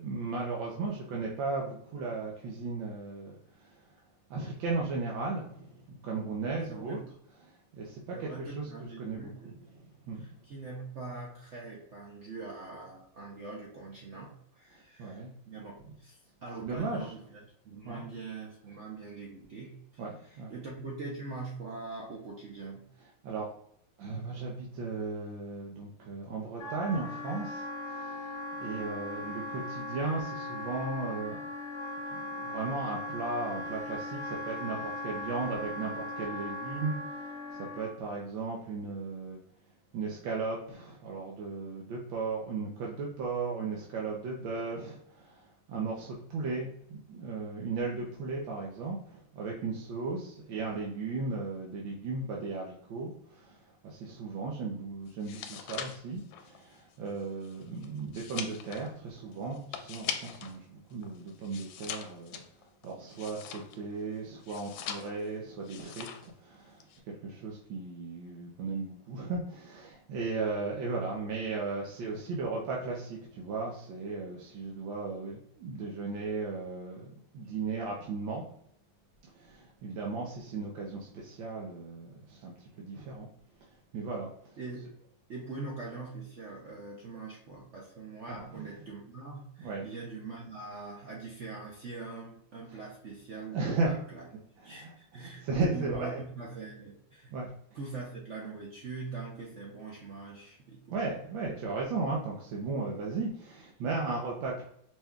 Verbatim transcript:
Malheureusement, je ne connais pas beaucoup la cuisine euh, africaine en général, camerounaise ou autre, et c'est pas quelque chose que je connais Pratiquement beaucoup. Hmm. qui n'est pas très répandu à- en dehors du continent. Ouais, Mais bon, à c'est l'occasion, dommage. peut-être Ouais, sûrement bien, sûrement bien dégoûté. ouais, ouais. De ton côté, tu manges quoi au quotidien? Alors, euh, moi j'habite euh, donc euh, en Bretagne, en France, et euh, le quotidien c'est souvent euh, vraiment un plat, un plat classique. Ça peut être n'importe quelle viande avec n'importe quel légume. Ça peut être par exemple une, euh, une escalope alors de, de porc, une côte de porc, une escalope de bœuf, un morceau de poulet, euh, une aile de poulet par exemple, avec une sauce et un légume, euh, des légumes, pas des haricots, assez souvent, j'aime j'aime beaucoup ça aussi. Euh, des pommes de terre, très souvent, tu sais, en France on mange beaucoup de, de pommes de terre, euh, alors soit sautées, soit en purée, soit des frites, c'est quelque chose qui, qu'on aime beaucoup. Et, euh, et voilà, mais euh, c'est aussi le repas classique, tu vois, c'est euh, si je dois euh, déjeuner, euh, dîner rapidement, évidemment si c'est une occasion spéciale, euh, c'est un petit peu différent. Mais voilà. Et, et pour une occasion spéciale, euh, tu manges quoi? Parce que moi, Ah, honnêtement, ouais. j'ai du mal à, à différencier un, un plat spécial d'un plat classique. C'est Pour c'est moi, vrai. tout ça, c'est, Ouais. tout ça, c'est de la nourriture. Tant que c'est bon, je mange. Et puis, Ouais, ouais, tu as raison, hein, tant que c'est bon, euh, vas-y. Mais un repas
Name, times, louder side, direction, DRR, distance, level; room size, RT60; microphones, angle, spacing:
voice 1, 0.0-3.8 4.3-7.0 7.4-8.7 9.0-10.2 15.0-15.3 16.6-17.1 17.8-18.1 20.0-20.5 23.2-23.5 24.0-31.4 32.1-39.4 39.9-62.4 62.8-78.4 79.3-83.3 83.7-84.6 88.3-88.7 89.6-89.8 93.5-93.9 94.6-96.2 97.3-97.5 100.9-104.6, right 3 dB, 90° right, -2 dB, 1.5 m, -36 dB
voice 2, 6.7-7.0 8.1-9.6 10.2-15.7 16.0-17.4 17.6-22.9 84.6-84.9 85.3-94.2 94.6-95.4 95.7-97.3 97.7-101.0, right 3 dB, 60° right, -2 dB, 0.8 m, -43 dB
Wind instrument woodwind instrument, 26.6-37.9, left 1 dB, 65° left, 0.8 m, -39 dB
sound 1, 55.1-60.6 60.9-63.9 64.4-65.3 65.6-66.3 66.6-67.0, left 8 dB, 80° left, 1.3 m, -41 dB
5.3 x 2.3 x 3.5 m, 0.69 s
omnidirectional pair, 2.0 m